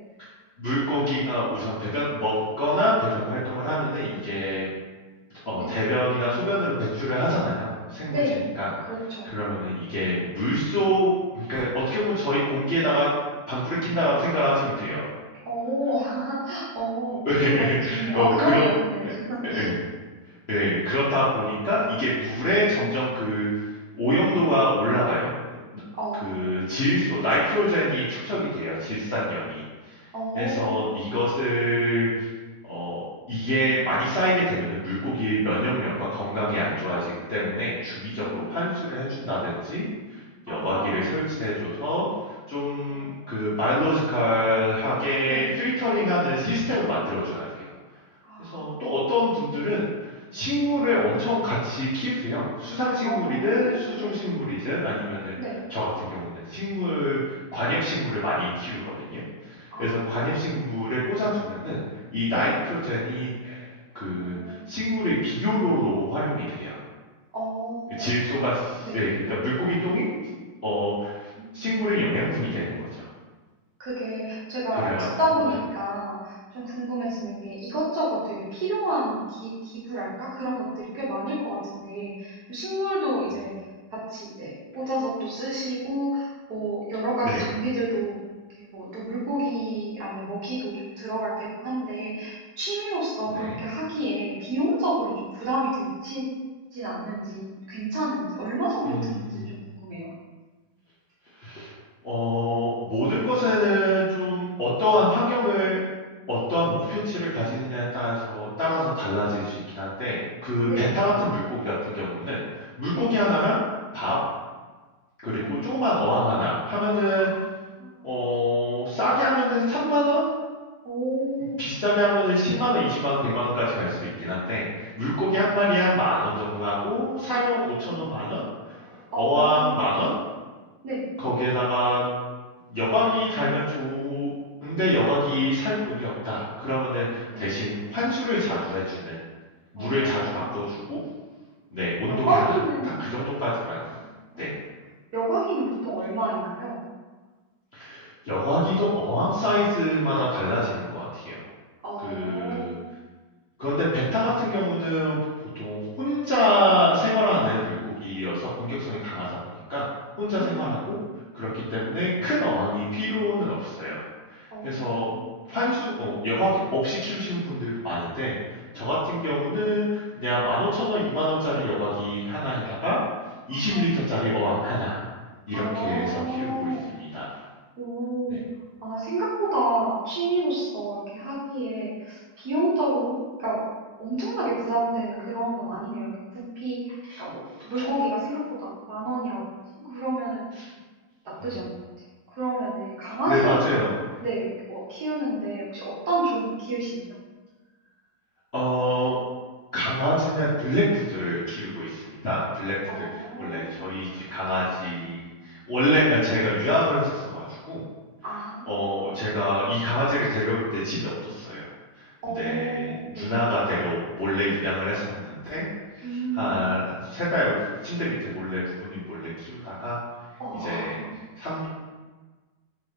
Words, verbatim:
물고기가 우선 배변, 먹거나 배변 활동을 하면은 이게 어, 대변이나 소변으로 배출을 하잖아요. 네, 생물체니까. 그렇죠. 그러면은 이게 물속, 그러니까 어떻게 보면 저희 공기에다가 방구를 낀다라고 생각을 하시면 돼요. 오, 어, 그렇군요. 어, 어, 그런, 그러네요. 예, 예, 그렇다 보니까 이게 물에 점점 그 오염도가 올라가요. 어, 그 질소, 나이트로젠이 축적이 돼요. 질산염이. 그래서 어, 이것을 어 이게 많이 쌓이게 되면은 물고기의 면역력과 건강이 안 좋아지기 때문에 주기적으로 환수를 해준다든지 여과기를 아, 설치해줘서 좀 그 바이올로지컬하게 네. 필터링하는 시스템을 만들어줘야 돼요. 그래서 또 아, 어떤 분들은 식물을 엄청 같이 키우세요. 수상식물이든 어, 수중식물이든 아니면은 네. 저 같은 경우는 식물, 관엽식물을 많이 키우거든요. 그래서 아, 관엽식물에 꽂아주면은 이 네. 나이트로젠이 그 식물의 비료로도 활용이 돼요. 어, 질소가, 네. 네, 그러니까 물고기 똥이 어, 식물의 영양분이 되는 거죠. 그게 제가 듣다 그래가지고, 네. 보니까 좀 궁금해지는 게 이것저것 되게 필요한 기, 기구랄까? 그런 것들이 꽤 많을 것 같은데, 식물도 이제 같이 이제 꽂아서 또 쓰시고, 뭐 여러 가지 네. 장비들도 이렇게 뭐 또 물고기랑의 먹이도 좀 들어갈 테고 한데, 취미로서 네. 그렇게 하기에 비용적으로 좀 부담이 되진 않는지, 괜찮은지, 얼마 정도 드는지 좀 음, 궁금해요. 어, 모든 것에는 좀 어떠한 환경을, 어떠한 목표치를 가지느냐에 따라서, 따라서 달라질 수 있긴 한데, 그 네. 베타 같은 물고기 같은 경우는 물고기 하나랑 밥, 그리고 조그만 어항 하나 하면은, 아, 어, 싸게 하면은 삼만 원? 오, 비싸게 하면은 십만 원, 이십만 원, 백만 원까지 갈 수 있긴 한데, 물고기 한 마리 한 만 원 정도 하고, 사료 오천 원, 만 원? 어항 만 원? 어, 네. 거기에다가 여과기 달면 좋은데 여과기 살 돈이 없다. 그러면은 대신 환수를 자주 해주는, 물을 자주 어, 바꿔주고, 네, 온도 계산하는, 딱 여과기는, 그 정도까지만. 네. 어, 여과기는 보통 얼마인가요? 여과기도 어항 사이즈마다 달라지는 것 같아요. 그, 어, 그런데 베타 같은 경우는 보통 혼자 생활하는 물고기여서 공격성이 강하다 보니까 혼자 네. 생활하고 그렇기 때문에 큰 어항이 필요는 없어요. 그래서 어, 환수, 어, 여과기 없이 키우시는 분들도 많은데 저 같은 경우는 그냥 만 오천 원, 이만 원짜리 여과기 하나에다가 이십 리터짜리 어항 하나 이렇게 해서 키우고 어, 있습니다. 오, 네. 아, 생각보다 취미로서 이렇게 하기에 비용적으로, 그러니까 엄청나게 부담되는 그런 건 아니네요. 이렇게 구피, 그러니까 뭐, 물고기가 생각보다 만 원이라든지? 그러면은 나쁘지 음. 않은 것 같아요. 그러면은 네, 강아지를, 맞아요. 네, 어, 키우는데 혹시 어떤 종 키우시나요? 어, 강아지는 블랙푸들을 키우고 있습니다. 블랙푸들. 원래 어, 저희 집 강아지, 원래 아, 제가 유학을 했었어가지고, 어, 아, 제가 이 강아지를 데려올 때 집에 없었어요. 근데 어, 네. 누나가 데려 몰래 입양을 했었는데, 음, 한 세 달 침대 밑에 몰래 부모님 몰래 키우다가, 어, 이제 삼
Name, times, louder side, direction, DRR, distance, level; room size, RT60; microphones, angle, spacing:
voice 1, 0.6-4.7 5.5-8.2 8.5-8.9 9.2-13.1 13.5-15.1 17.2-18.7 19.0-19.1 19.4-19.8 20.5-25.8 26.2-30.0 30.3-32.3 32.6-33.0 33.3-40.2 40.5-47.7 48.4-55.3 55.7-61.8 62.1-66.8 67.9-70.2 70.6-73.1 74.7-75.5 87.2-87.4 93.3-93.6 98.8-99.6 101.4-101.7 102.0-105.8 106.3-113.6 113.9-114.2 115.2-117.3 118.0-120.2 121.6-130.2 131.2-132.0 132.7-134.3 134.6-139.2 139.7-141.0 141.7-142.5 143.0-144.0 144.4-144.5 147.7-151.4 152.0-152.7 153.6-155.2 155.5-159.9 160.2-161.0 161.3-164.0 164.3-165.1 165.5-173.0 173.5-175.0 175.5-177.3 178.3-178.4 187.1-187.2 187.7-187.8 191.4-191.5 193.3-193.9 198.5-199.2 199.7-207.8 208.7-211.7 211.9-215.7 215.9-220.0 220.6-221.0 221.4-221.7, left 1 dB, 50° left, -11 dB, 0.8 m, -26 dB
voice 2, 8.1-8.4 8.9-9.3 15.5-19.7 26.0-26.7 30.1-30.8 38.1-38.7 40.5-40.9 42.9-43.5 45.3-45.5 48.2-48.8 53.0-54.1 55.4-55.6 59.7-59.9 62.3-62.5 64.2-64.6 67.3-68.3 68.8-69.0 71.3-71.6 73.8-83.5 83.9-88.2 88.6-96.3 96.7-100.1 110.6-110.9 112.9-113.1 115.4-115.6 117.2-117.4 117.8-118.1 120.8-121.6 127.6-128.1 129.1-129.9 130.8-131.0 137.3-137.4 139.8-140.6 142.1-143.0 144.0-144.1 145.1-146.8 151.8-152.8 160.4-161.0 164.5-165.4 173.5-173.8 175.5-176.8 177.8-178.4 178.8-183.6 184.0-190.7 191.2-191.7 192.3-193.7 194.2-197.2 202.9-203.8 208.2-209.3 212.2-213.3 216.0-216.6 220.4-221.1, right 1 dB, 60° right, -7 dB, 1.4 m, -29 dB
3.6 x 3.0 x 3.2 m, 1.3 s
omnidirectional pair, 2.1 m